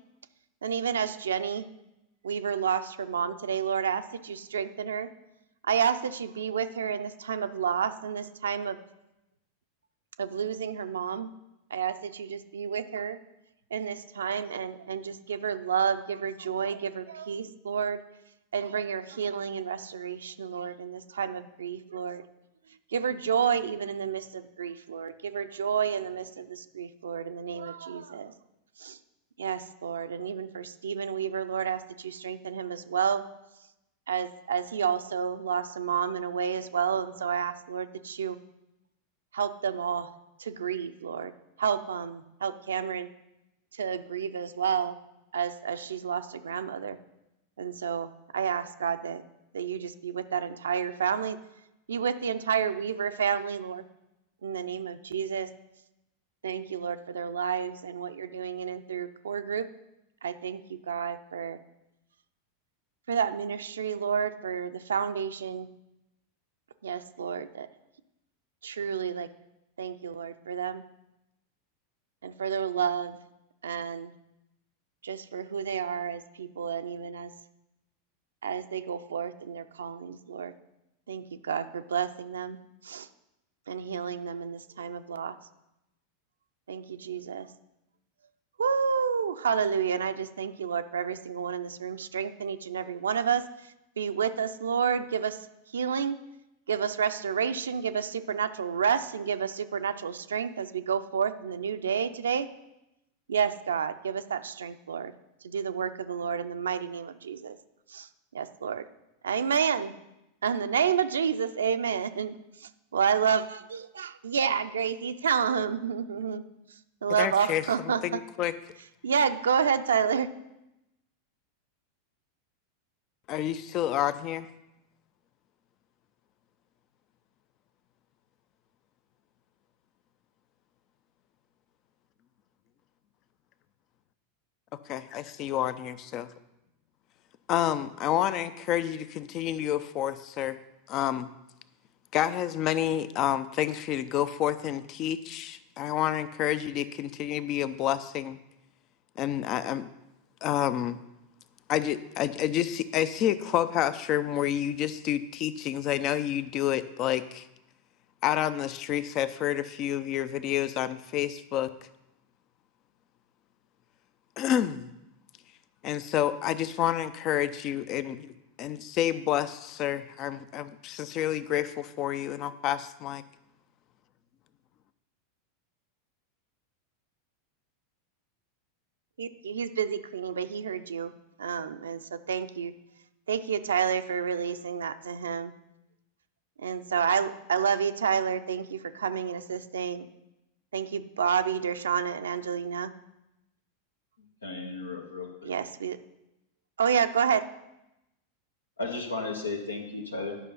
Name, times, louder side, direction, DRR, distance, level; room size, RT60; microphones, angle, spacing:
voice 1, 0.6-1.7 2.2-5.1 5.7-8.8 10.2-11.3 11.7-13.2 13.7-18.0 18.5-22.3 22.9-28.3 28.8-29.0 29.4-33.2 34.1-38.4 39.3-40.1 40.4-41.3 41.6-43.1 43.7-45.0 45.3-47.0 47.6-49.2 49.5-51.4 51.9-53.8 54.4-55.5 56.4-59.7 60.2-61.6 63.1-65.7 66.8-67.7 68.6-69.3 69.8-70.8 72.2-73.2 73.6-74.1 75.0-77.3 78.4-80.5 81.1-82.6 82.8-83.1 83.7-85.3 86.7-87.5 88.6-93.4 94.0-95.4 95.7-96.2 96.7-102.5 103.3-105.1 105.4-107.6 107.9-108.1 108.3-108.8 109.2-109.9 110.4-112.3 112.6-116.4 117.0-118.0 119.0-120.3 179.2-181.1 181.4-182.7 183.3-185.5 186.6-190.1 190.7-192.9 195.5-196.0 196.8-197.4, right 7 dB, 75° right, 9 dB, 0.5 m, -30 dB
voice 2, 117.2-118.5 123.3-124.5 134.9-136.3 137.5-140.6 140.9-141.3 142.1-148.4 149.2-149.9 150.4-151.0 151.7-157.5 158.2-161.7 164.4-164.9 165.8-168.3 168.6-173.2, left 11 dB, 45° left, 15 dB, 0.6 m, -29 dB
voice 3, 194.2-195.5 198.8-200.4, left 3 dB, 85° left, 3 dB, 1.5 m, -35 dB
11.0 x 5.5 x 5.5 m, 0.90 s
figure-of-eight pair, 90°, 0 cm